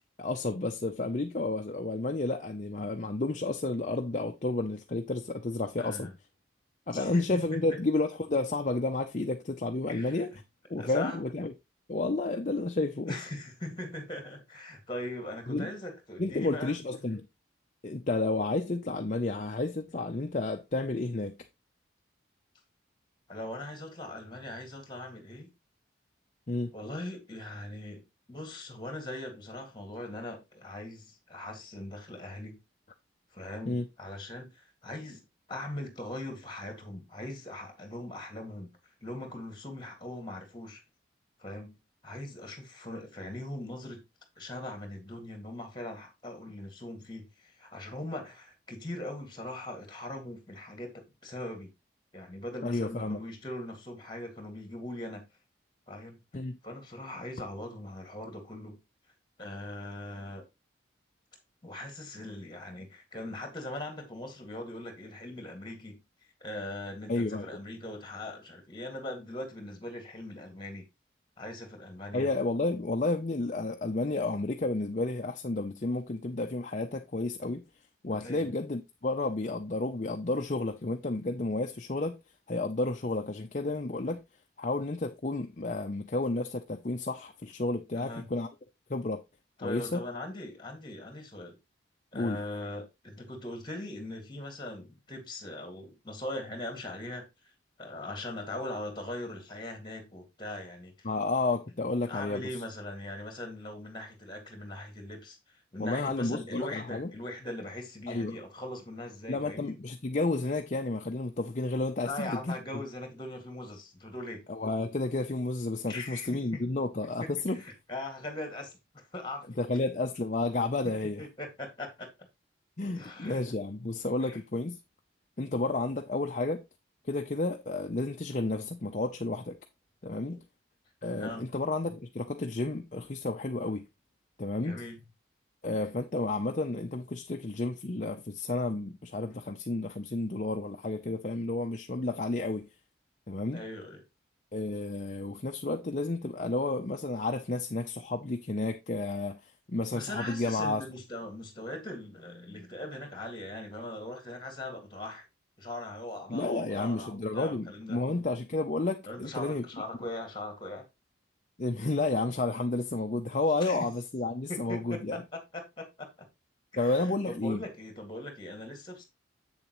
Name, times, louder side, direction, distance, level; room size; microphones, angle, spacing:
voice 1, 0.2-6.1 6.9-10.3 10.7-11.5 11.9-13.1 15.5-15.7 16.2-17.3 17.8-21.4 26.5-26.7 33.7-33.8 52.6-53.2 56.3-56.6 67.1-67.5 72.1-77.6 78.0-82.2 82.5-84.2 84.6-88.5 88.9-89.2 89.6-90.0 92.1-92.4 101.0-102.6 105.8-107.1 108.1-108.4 109.3-112.8 114.5-117.6 119.6-121.3 122.8-124.8 125.4-126.6 127.1-129.6 130.0-130.4 131.0-133.9 134.4-134.8 135.6-142.7 143.3-143.6 144.5-149.4 149.7-150.8 156.3-159.6 161.6-165.2 166.8-167.6, left 2 dB, 40° left, 0.6 m, -31 dB
voice 2, 5.8-6.1 6.9-7.8 9.9-10.3 10.8-11.2 13.1-16.7 23.3-25.5 26.7-32.6 33.3-35.2 35.5-38.7 39.0-40.8 41.4-44.0 44.4-51.7 52.1-55.3 55.9-56.2 56.6-58.8 59.4-60.5 61.6-66.0 66.4-70.8 71.4-72.3 78.2-78.5 87.9-88.3 89.6-91.6 92.1-97.5 97.8-101.1 102.1-109.7 112.0-114.4 115.9-116.6 117.2-119.6 120.8-122.1 122.9-123.4 124.2-124.4 130.3-130.4 131.2-131.5 134.6-135.0 143.5-144.0 149.9-155.2 155.6-158.0 159.1-160.9 163.6-163.9 164.5-166.3 166.7-169.0, left 1 dB, 25° left, 2.1 m, -40 dB
8.0 x 7.0 x 3.1 m
head